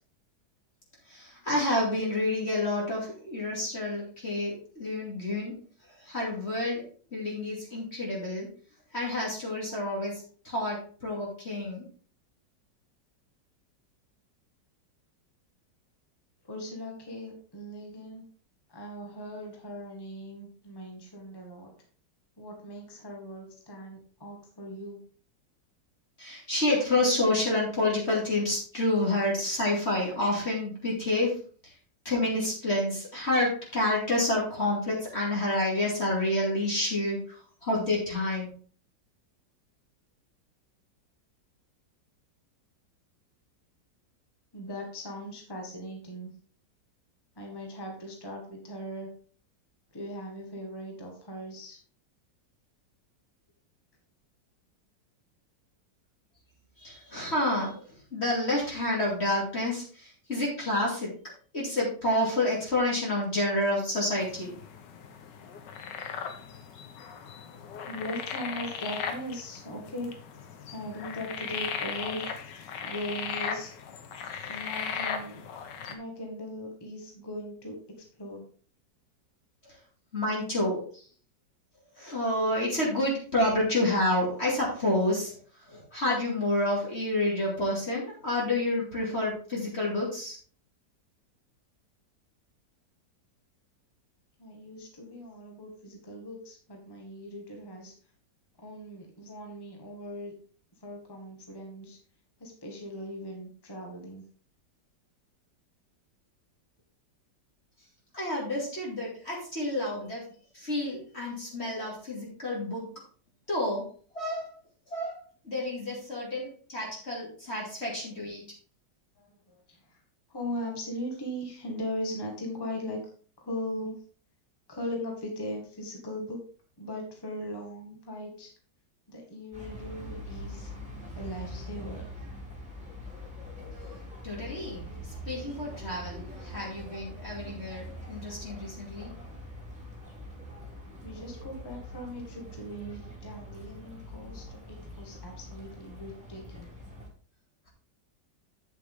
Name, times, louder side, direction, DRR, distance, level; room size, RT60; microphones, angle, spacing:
voice 1, 1.1-5.6 6.0-8.5 8.9-11.8 26.2-31.3 31.6-31.7 32.0-38.5 56.8-57.8 58.1-61.1 61.5-64.5 79.7-79.8 80.1-81.0 82.0-90.4 108.1-110.3 110.5-112.9 113.5-113.9 114.1-114.5 114.9-115.2 115.4-118.5 134.2-134.9 135.3-139.1, left 1 dB, 35° left, -4 dB, 2.7 m, -29 dB
voice 2, 16.4-18.2 18.7-21.7 22.4-25.0 44.5-46.3 47.4-49.1 49.9-51.8 67.9-70.1 70.7-72.5 72.8-73.7 74.5-75.4 75.9-77.8 78.2-78.5 94.4-97.9 98.6-100.3 100.8-102.0 102.4-104.2 119.2-120.0 120.3-123.0 123.4-123.9 124.7-126.4 126.8-128.5 129.1-130.7 131.2-132.0 141.0-146.7, equal, 15° left, 1 dB, 1.7 m, -39 dB
sound 1, 64.2-76.0, left 6 dB, 75° left, 1.6 m, -37 dB
sound 2, 129.5-147.1, equal, 5° right, 2.5 m, -43 dB
8.6 x 7.4 x 3.6 m, 0.42 s
omnidirectional pair, 1.9 m